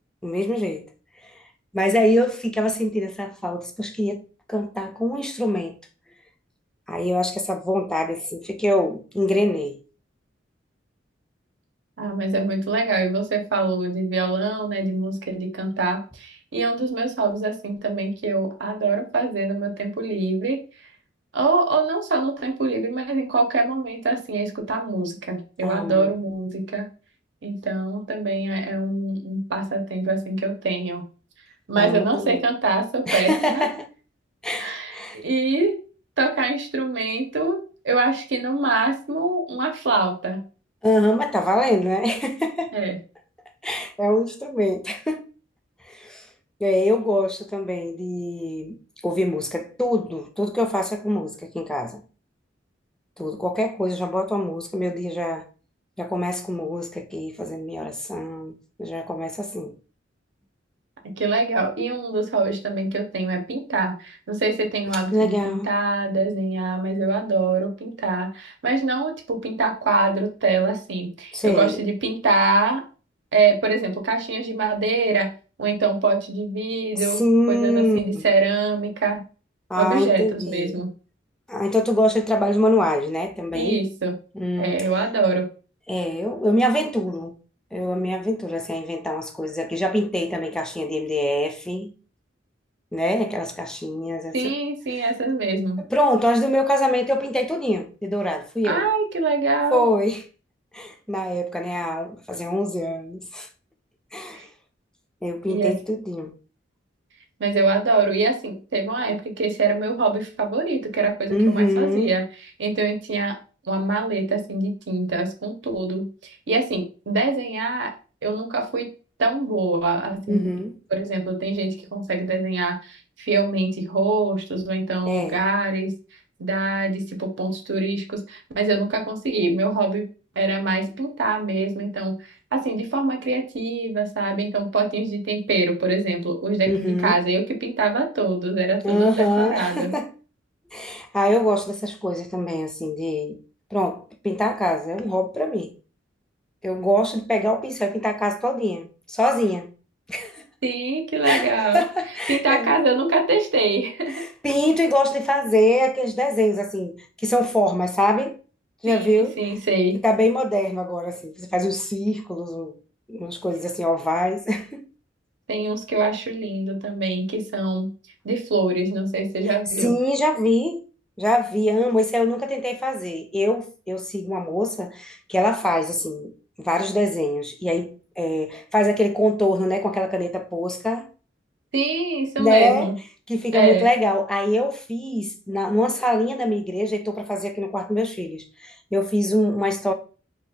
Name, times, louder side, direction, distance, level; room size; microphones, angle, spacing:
voice 1, 0.2-0.9 1.7-4.2 4.5-5.8 6.9-9.8 25.6-26.1 31.8-32.4 33.1-33.9 34.4-35.2 40.8-42.7 43.6-45.3 45.9-46.2 46.6-48.8 49.0-52.0 53.2-55.5 56.0-59.7 65.1-65.7 71.3-71.8 77.0-78.3 79.7-80.8 81.5-83.8 84.3-84.8 85.9-87.4 87.7-91.9 92.9-94.5 95.9-98.9 99.7-100.2 100.7-103.5 104.1-104.4 105.2-106.4 111.3-112.1 120.3-120.7 125.1-125.4 136.7-137.2 138.8-140.1 140.7-143.4 143.7-145.7 146.6-149.7 150.1-150.4 151.3-152.7 154.1-158.3 158.8-159.4 160.0-162.8 163.1-164.8 169.8-170.8 171.2-176.3 176.6-181.1 182.4-182.9 183.3-189.9, left 1 dB, 5° left, 0.3 m, -23 dB
voice 2, 12.0-20.6 21.3-26.9 27.4-31.0 31.7-33.6 34.6-35.8 36.2-37.6 37.8-40.4 42.7-43.0 61.0-72.8 73.3-75.3 75.6-77.2 77.5-79.2 79.7-80.9 83.5-84.1 84.6-85.5 94.3-95.8 98.6-99.9 104.3-104.5 105.5-105.8 107.4-112.2 112.6-113.4 113.7-117.9 118.2-118.9 119.2-120.5 120.9-126.0 126.4-130.1 130.4-132.2 132.5-139.9 150.6-151.8 152.3-154.2 158.9-159.1 159.4-160.0 165.5-167.9 168.2-169.9 181.7-182.9 183.5-183.9, right 3 dB, 70° right, 0.7 m, -24 dB
2.6 x 2.2 x 4.1 m
head